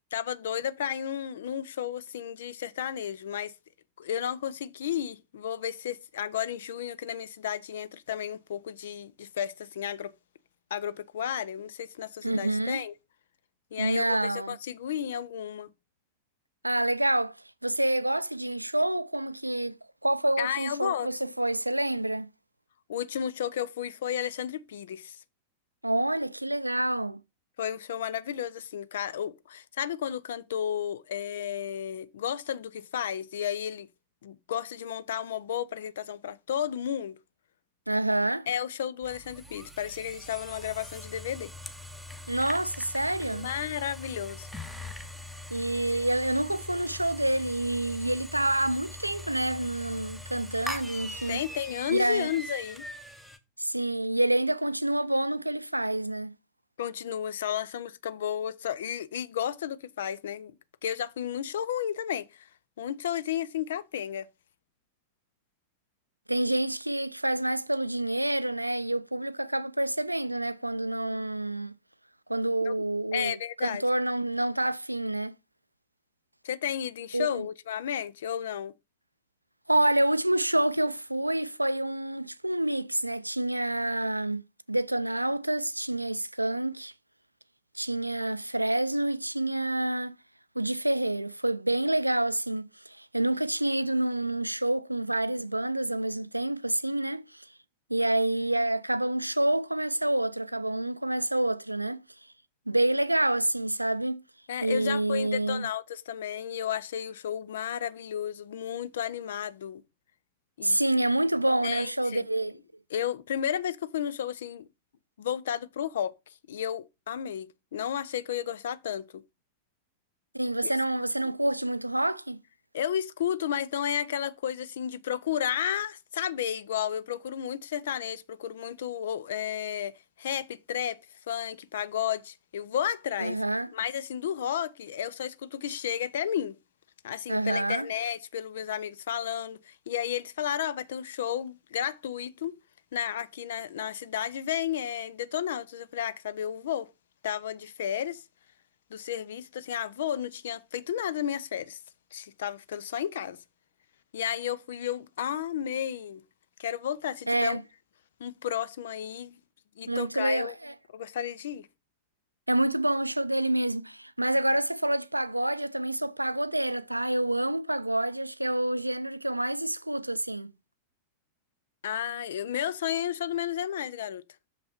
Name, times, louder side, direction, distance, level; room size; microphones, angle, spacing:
voice 1, 0.1-3.5 4.0-10.1 10.7-12.9 13.7-15.7 20.4-21.1 22.9-25.2 27.6-33.9 34.2-37.2 38.5-41.5 43.2-44.5 51.3-52.9 56.8-60.5 60.8-62.5 62.8-64.3 72.6-72.7 73.1-73.8 76.4-78.7 104.5-109.8 110.6-110.8 111.6-112.2 112.9-114.7 115.2-116.1 116.5-119.2 120.6-120.7 122.7-129.9 130.2-131.0 131.3-133.4 133.7-136.6 137.0-142.6 142.9-146.9 147.2-148.2 148.9-151.8 152.1-153.4 154.1-156.2 156.6-157.6 158.2-159.4 159.8-160.5 160.9-161.7 171.8-174.2, left 9 dB, 60° left, 0.4 m, -32 dB
voice 2, 12.2-12.8 13.8-14.6 16.6-17.4 17.6-22.3 25.8-27.2 37.9-38.5 42.3-43.5 45.5-51.4 51.9-52.3 53.6-56.3 66.3-71.7 72.3-75.3 77.1-77.4 79.7-84.4 84.7-86.9 87.7-90.1 90.6-97.5 97.9-102.0 102.7-104.2 104.6-105.7 110.6-112.6 120.3-122.4 133.2-133.7 137.3-137.9 157.3-157.6 159.9-160.7 162.5-170.5, right 1 dB, 85° right, 0.4 m, -28 dB
sound 1, 39.0-53.4, left 1 dB, ahead, 0.9 m, -42 dB
6.7 x 5.3 x 4.3 m
figure-of-eight pair, 90°, 0 cm